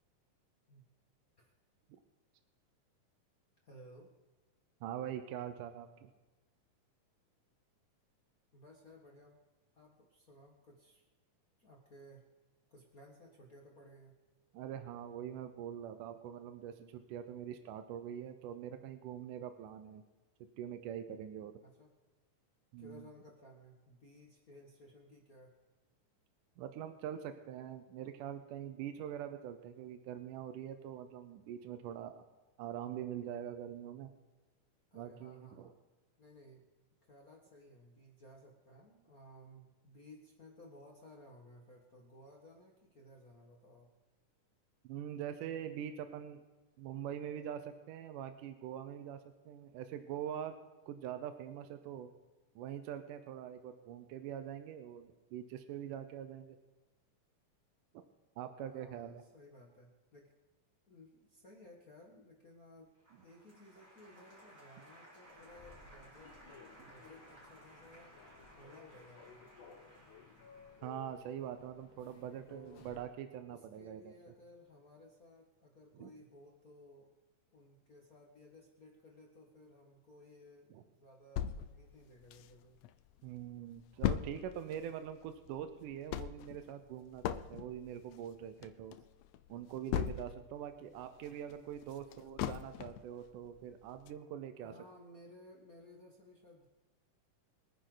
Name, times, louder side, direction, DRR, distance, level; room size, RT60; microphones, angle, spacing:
voice 1, 3.6-4.1 8.5-9.4 9.7-11.0 11.6-12.2 12.7-14.1 21.6-21.9 22.8-25.6 34.9-35.8 36.2-36.7 37.0-43.9 50.1-50.4 58.6-60.3 60.9-62.9 63.2-68.1 68.6-69.5 72.5-72.9 73.5-77.1 77.5-82.8 91.9-92.3 94.6-96.7, left 1 dB, 35° left, 0 dB, 1.5 m, -58 dB
voice 2, 4.8-6.1 14.5-20.0 20.6-21.5 22.7-23.1 26.6-32.2 32.6-34.1 34.9-35.7 44.8-46.4 46.8-49.2 49.5-50.6 50.9-52.1 52.6-56.6 58.4-59.2 70.8-74.1 76.0-76.1 80.7-80.8 83.2-89.0 89.5-94.7, right 10 dB, 80° right, 9 dB, 2.4 m, -44 dB
Applause, 63.0-72.1, right 1 dB, 15° right, 4.3 m, -60 dB
Human voice / Subway metro underground, 65.2-73.2, left 6 dB, 70° left, 3.1 m, -58 dB
Things falling on the floor, 81.4-82.9 83.3-83.4 83.6-90.6 91.0-93.1 93.6-93.7 94.1-94.2, left 11 dB, 90° left, 1.4 m, -39 dB
24.0 x 9.7 x 4.0 m, 1.2 s
omnidirectional pair, 3.8 m